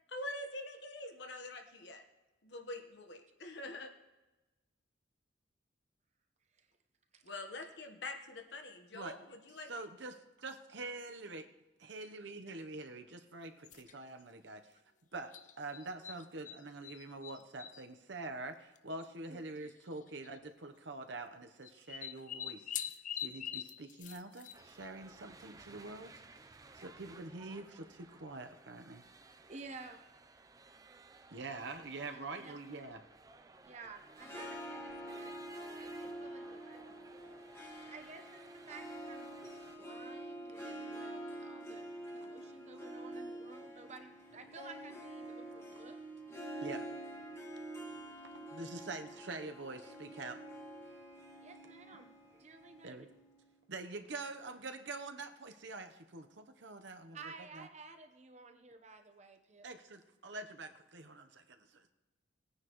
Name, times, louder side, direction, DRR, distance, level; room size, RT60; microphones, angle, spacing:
voice 1, 0.1-2.0 2.4-3.9 7.2-9.7, left 2 dB, 65° left, 5 dB, 1.2 m, -45 dB
voice 2, 9.7-11.4 11.8-14.8 15.1-22.8 23.1-26.1 26.7-29.0 31.3-33.0 46.6-46.8 48.5-50.4 52.8-53.1 53.7-57.2 57.5-57.7 59.6-61.9, right 3 dB, 70° right, 6 dB, 0.9 m, -45 dB
sound 1, 13.6-14.0 15.3-16.6 16.8-17.8 18.8-18.9 19.0-19.1 20.1-20.4 21.6-24.8, left 9 dB, 40° left, 0.5 m, -43 dB
sound 2, 24.5-39.8, right 3 dB, 20° right, 0.5 m, -57 dB
voice 3, 29.5-30.0 32.0-32.5 33.6-35.4 35.7-37.0 37.9-46.0 51.4-53.0 57.1-59.7, right 4 dB, 35° right, 6 dB, 0.9 m, -53 dB
Harp, 34.0-53.4, right 1 dB, 15° left, 1.4 m, -47 dB
19.5 x 9.6 x 3.1 m, 1.1 s
head